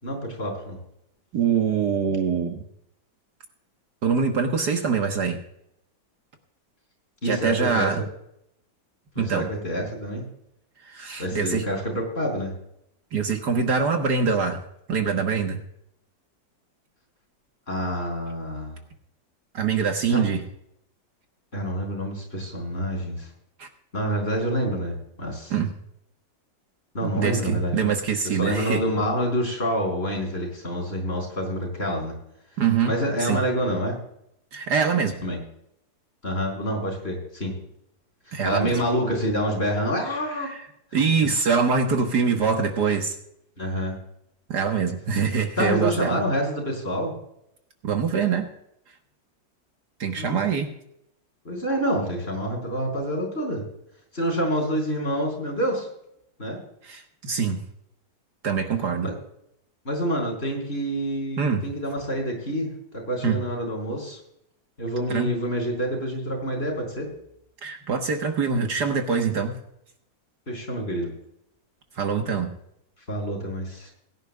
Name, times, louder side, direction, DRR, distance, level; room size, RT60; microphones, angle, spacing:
voice 1, 0.0-0.8 7.2-7.9 9.1-10.2 11.2-12.5 17.7-18.7 20.1-20.2 21.5-23.3 23.9-25.5 26.9-27.9 28.2-32.2 32.9-34.0 35.2-35.4 36.2-37.6 38.3-40.5 43.6-44.0 45.6-47.1 50.1-50.4 51.4-53.6 54.1-55.9 56.4-56.6 59.0-59.1 59.8-64.2 64.8-67.1 70.5-71.1 73.1-73.9, equal, 30° left, 0 dB, 4.8 m, -27 dB
voice 2, 1.3-2.6 4.0-5.4 7.2-8.0 9.2-9.5 10.8-11.6 13.1-14.6 14.9-15.6 19.5-20.4 23.6-23.7 25.5-25.7 27.2-28.8 32.6-32.9 33.2-33.4 34.5-35.2 38.3-38.8 40.5-40.6 40.9-43.2 44.5-46.2 47.8-48.5 50.0-50.7 56.8-57.6 58.4-59.1 61.4-61.6 63.2-63.4 65.1-65.3 67.6-69.6 72.0-72.5, right 6 dB, 60° right, 4 dB, 1.8 m, -24 dB
22.5 x 10.5 x 2.3 m, 0.76 s
omnidirectional pair, 2.0 m